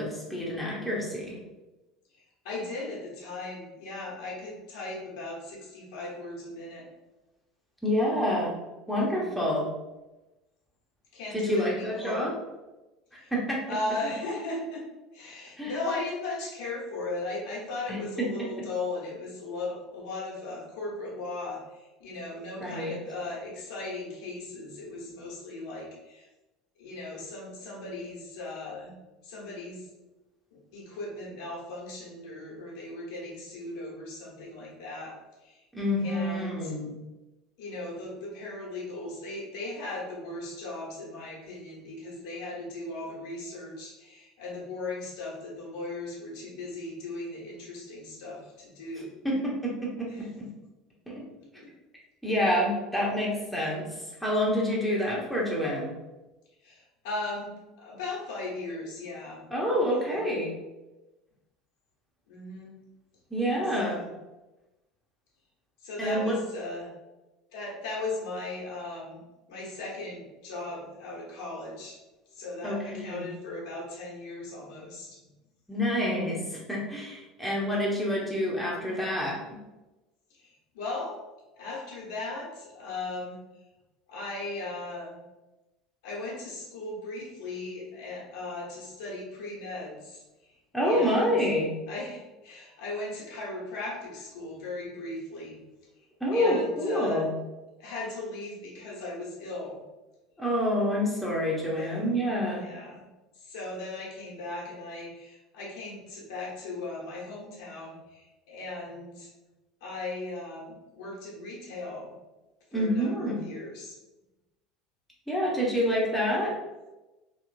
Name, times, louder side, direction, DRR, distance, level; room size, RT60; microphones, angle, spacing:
voice 1, 0.0-1.4 7.8-8.6 8.9-9.7 11.3-12.3 13.3-13.6 15.6-15.8 17.9-18.3 22.6-22.9 35.7-36.9 49.2-50.1 50.4-50.5 51.1-51.2 52.2-53.8 54.2-55.9 59.5-60.5 63.3-64.0 66.0-66.3 72.6-73.3 75.7-79.4 90.7-91.7 96.2-97.3 100.4-102.7 112.7-113.4 115.3-116.5, equal, ahead, -5 dB, 0.9 m, -27 dB
voice 2, 2.1-6.9 8.9-9.4 11.1-12.3 13.1-13.3 13.7-14.8 15.1-26.3 26.8-28.9 29.2-29.9 30.5-35.2 35.4-35.6 36.0-36.7 37.6-49.1 50.1-50.3 51.5-51.7 56.6-59.4 59.9-60.2 62.3-62.7 63.8-64.1 65.8-66.9 67.5-69.2 69.5-72.0 72.3-75.2 80.3-81.2 81.6-83.4 84.1-85.2 86.0-90.5 90.8-91.3 91.9-95.6 96.3-97.3 97.8-99.8 101.8-102.2 102.5-103.0 103.3-109.3 109.8-112.1 112.7-114.0, left 2 dB, 65° left, -5 dB, 1.1 m, -37 dB
3.0 x 2.9 x 2.5 m, 1.1 s
figure-of-eight pair, 70°, 3 cm